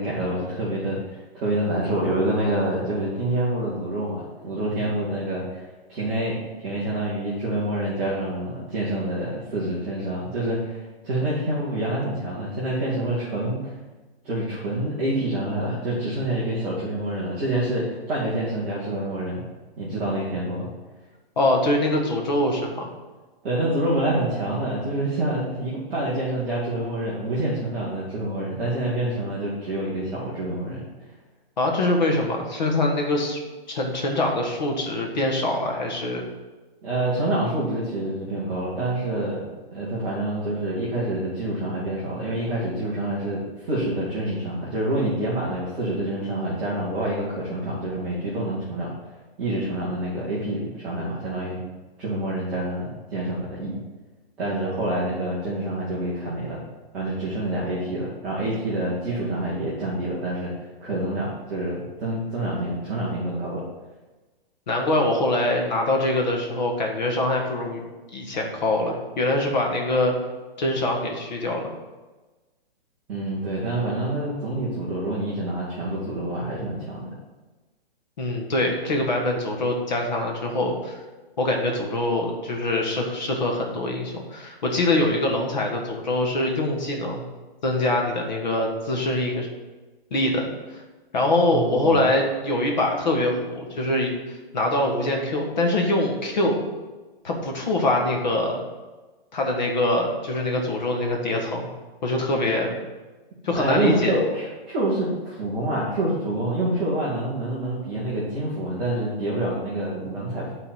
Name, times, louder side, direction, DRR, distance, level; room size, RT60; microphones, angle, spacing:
voice 1, 0.0-6.4 6.6-13.7 14.2-19.4 19.8-20.7 23.4-30.8 36.8-39.5 39.7-48.9 49.4-51.6 52.0-53.8 54.4-56.6 56.9-60.5 60.8-63.6 73.1-77.1 91.5-92.0 103.5-110.5, right 1 dB, 5° right, -14 dB, 0.6 m, -27 dB
voice 2, 21.3-22.9 31.6-33.4 33.7-36.2 64.7-67.9 68.1-70.2 70.6-71.7 78.2-81.0 81.4-87.2 87.6-89.5 90.1-90.8 91.1-94.1 94.5-96.7 97.2-98.6 99.3-101.7 102.0-102.7 103.4-104.1, left 1 dB, 45° left, 1 dB, 1.7 m, -24 dB
8.8 x 4.2 x 7.0 m, 1.2 s
hypercardioid pair, 180°, 30 cm